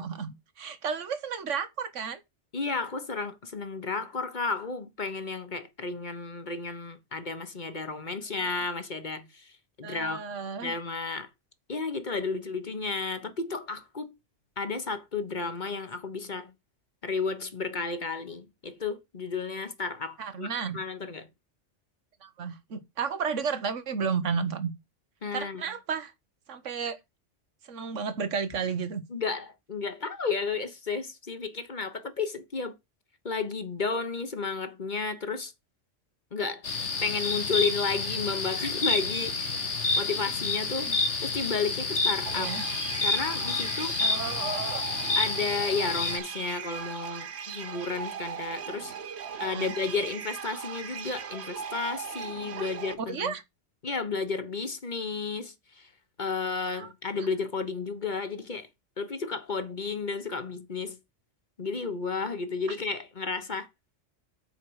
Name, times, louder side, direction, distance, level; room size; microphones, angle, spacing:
voice 1, 0.0-2.2 9.8-10.7 20.2-20.8 22.2-24.7 25.3-26.1 26.5-27.0 27.6-29.0 40.8-41.0 42.3-42.6 44.0-44.8 49.4-49.7 52.6-52.7 53.0-53.4 56.7-56.9, right 6 dB, 80° right, 1.4 m, -32 dB
voice 2, 2.5-10.2 10.6-11.3 11.7-14.2 14.6-16.5 17.0-21.3 25.2-25.6 29.1-32.7 33.2-35.5 36.3-36.6 37.0-39.5 40.0-40.9 41.2-42.5 43.0-44.0 45.1-48.9 49.4-53.3 53.8-55.9 56.2-58.7 59.0-61.0 61.6-63.7, left 4 dB, 40° left, 1.3 m, -32 dB
sound 1, 36.6-46.2, left 3 dB, 70° left, 2.0 m, -29 dB
sound 2, 42.3-52.9, right 7 dB, 65° right, 1.1 m, -38 dB
8.5 x 4.6 x 6.3 m
omnidirectional pair, 1.3 m